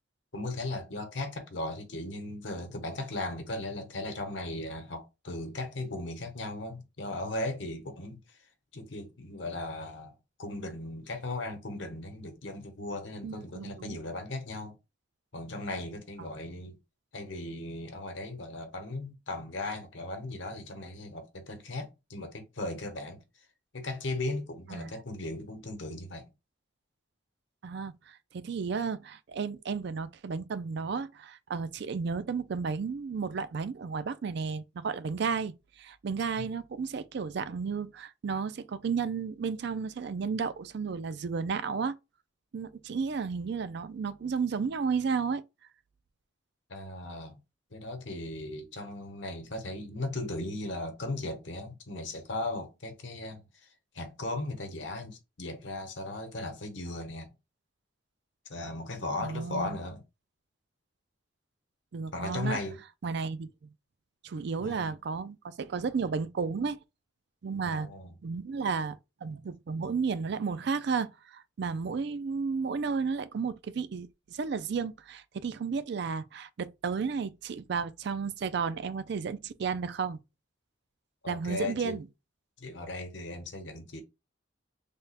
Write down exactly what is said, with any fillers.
Cũng có thể là do các cách gọi thôi chị, nhưng về cơ bản cách làm thì có lẽ là thể là trong này à, học từ các cái vùng miền khác nhau á. Do ở Huế thì cũng trước kia cũng gọi là cung đình, các món ăn cung đình ấy được dâng cho vua, thế nên có, có thể là có nhiều loại bánh khác nhau. Còn trong này có thể gọi, thay vì ở ngoài đấy gọi là bánh tằm gai hoặc là bánh gì đó thì trong này sẽ gọi cái tên khác, nhưng mà cái về cơ bản cái cách chế biến cũng hay là các À, nguyên liệu cũng tương tự như vậy. à, thế thì ờ, em em vừa nói cái bánh tằm đó, ờ, chị lại nhớ tới một cái bánh, một loại bánh ở ngoài Bắc này nè, nó gọi là bánh gai. Bánh gai nó cũng sẽ kiểu dạng như nó sẽ có cái nhân bên trong, nó sẽ là nhân đậu xong rồi là dừa nạo á. Nó- chị nghĩ là hình như là nó nó cũng giống giống nhau hay sao ấy. À, cái đó thì trong này có thể nó tương tự như là cốm dẹp vậy á, trong này sẽ có một cái cái ờ, hạt cốm người ta giã dẹp ra, sau đó kết hợp với dừa nè và một cái Ồ, vỏ, lớp vỏ nữa. được Còn ở ngon trong á. này Ngoài này thì chủ yếu là à, có có sẽ có rất nhiều bánh cốm ấy, nhưng mà à, đúng là ẩm thực của mỗi miền nó lại một khác ha, mà mỗi mỗi nơi nó lại có một cái vị rất là riêng. Thế thì không biết là đợt tới này chị vào trong Sài Gòn em có thể dẫn chị đi ăn được không, làm ok hướng dẫn chị viên. chị vào đây thì em sẽ dẫn chị.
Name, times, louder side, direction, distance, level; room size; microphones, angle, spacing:
voice 1, 0.3-8.2 8.7-10.1 10.4-14.8 15.3-16.7 17.1-23.2 23.7-26.3 36.4-36.5 46.7-47.4 47.7-53.5 53.9-57.3 58.5-60.0 62.1-62.8 64.6-64.9 67.6-68.1 81.2-82.0 82.6-84.0, left 2 dB, 70° left, 1.0 m, -37 dB
voice 2, 13.2-14.0 24.7-24.9 27.6-42.0 42.5-45.4 59.2-59.8 61.9-62.6 63.0-63.7 64.2-66.8 67.4-67.9 68.2-80.2 81.3-82.0, right 5 dB, 60° right, 0.4 m, -33 dB
3.5 x 2.2 x 4.0 m
head